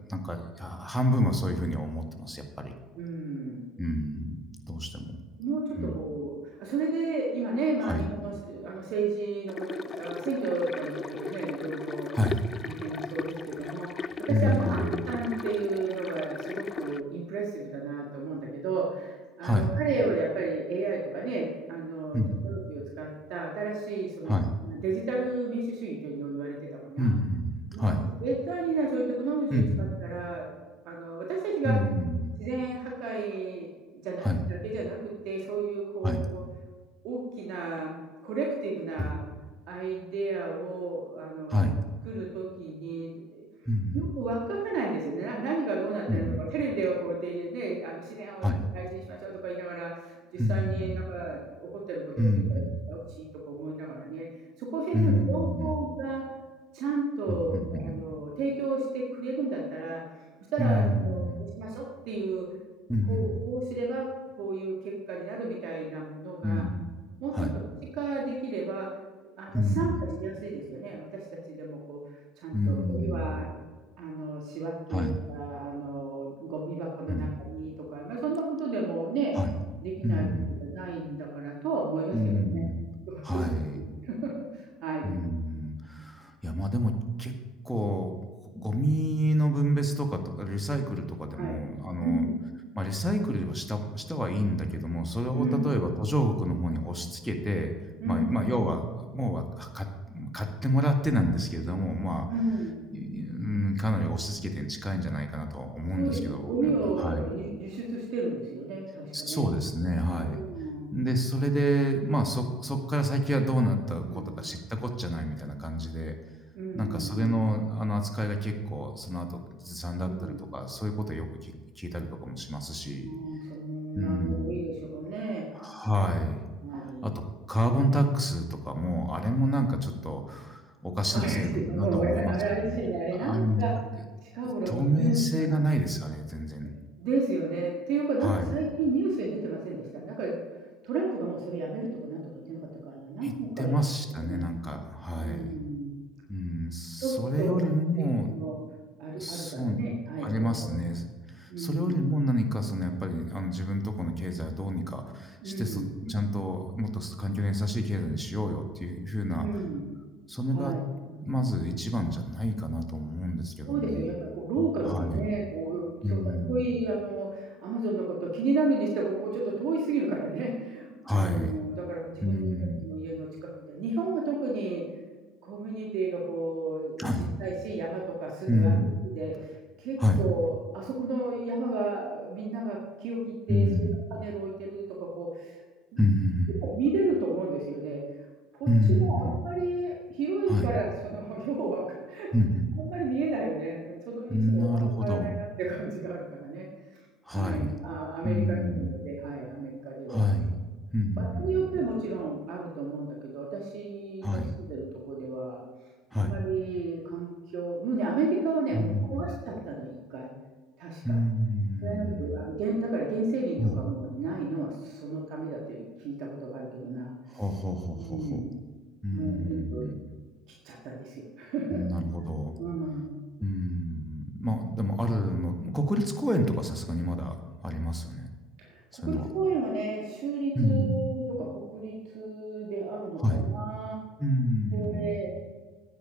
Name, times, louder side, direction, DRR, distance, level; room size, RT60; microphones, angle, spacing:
voice 1, 0.1-2.7 3.8-4.4 4.7-5.2 5.8-5.9 7.8-8.0 12.1-12.4 14.3-15.0 19.4-19.7 22.1-22.5 24.3-24.5 27.0-28.0 29.5-29.8 31.6-32.3 34.2-34.4 36.0-36.3 39.0-39.1 41.5-41.8 43.7-44.1 46.1-46.4 48.4-48.6 50.4-51.1 52.2-52.8 54.9-55.8 57.3-58.0 60.6-61.5 62.9-63.4 66.4-66.9 67.3-67.5 69.5-70.1 72.5-73.4 74.9-75.2 77.1-77.4 79.3-79.6 80.0-80.6 82.1-82.8 83.2-83.9 85.0-86.9 87.2-87.3 87.6-88.2 88.5-92.2 92.8-97.7 98.1-102.2 102.9-107.3 109.1-110.4 110.9-116.1 116.7-123.1 124.0-124.6 125.5-126.4 127.0-127.1 127.5-132.4 132.6-132.8 133.1-133.6 134.7-136.7 138.2-138.5 143.2-145.5 146.3-148.3 149.2-149.8 150.2-159.5 160.3-160.7 161.1-164.1 164.9-165.2 166.0-166.6 171.0-171.5 172.2-172.8 177.0-177.3 178.5-178.9 180.0-180.2 183.5-183.9 186.0-186.6 188.7-189.4 190.5-190.7 192.3-192.7 194.3-195.3 197.3-197.7 198.2-198.9 200.1-200.6 200.9-201.8 204.2-204.6 206.1-206.4 208.7-209.3 211.0-212.4 213.6-213.8 217.3-218.4 219.0-220.0 221.7-222.6 223.4-227.3 227.6-228.3 228.9-229.3 230.6-231.0 233.2-233.5 234.2-235.1, equal, ahead, 4 dB, 1.8 m, -28 dB
voice 2, 3.0-3.7 5.4-12.1 12.6-22.2 22.4-24.4 24.6-27.1 27.7-30.5 30.9-31.8 32.4-33.7 33.9-36.4 37.0-39.2 39.7-41.8 42.1-43.5 43.9-54.3 54.6-56.3 56.7-60.0 60.5-62.5 63.1-64.1 64.4-66.6 67.2-67.5 67.8-68.9 69.4-72.0 72.4-73.5 74.0-79.4 79.8-80.3 80.6-82.2 82.5-82.6 83.1-85.1 91.3-91.6 92.0-92.3 95.3-95.7 98.0-98.7 102.3-102.8 105.9-109.4 110.2-110.9 114.1-114.4 116.5-117.4 120.0-120.4 123.0-125.5 126.6-127.1 131.1-133.7 134.3-135.6 137.0-140.3 140.8-143.8 144.2-144.4 145.2-146.0 147.0-147.6 148.0-148.6 149.0-150.7 151.5-152.0 155.4-155.9 159.0-159.1 159.4-160.0 160.5-160.8 163.6-172.5 172.8-174.8 175.4-177.0 177.4-178.8 179.1-179.5 179.8-185.6 186.6-188.0 188.6-192.3 192.8-196.7 197.3-200.3 201.2-205.6 206.1-210.3 210.8-211.2 211.8-217.4 218.0-218.5 219.1-219.9 220.6-221.8 222.6-223.2 228.6-234.0 234.7-235.4, right 3 dB, 60° right, -1 dB, 1.8 m, -32 dB
sound 1, 9.5-17.0, left 5 dB, 30° left, 0.4 m, -37 dB
9.7 x 9.2 x 5.0 m, 1.3 s
hypercardioid pair, 65°, 0 cm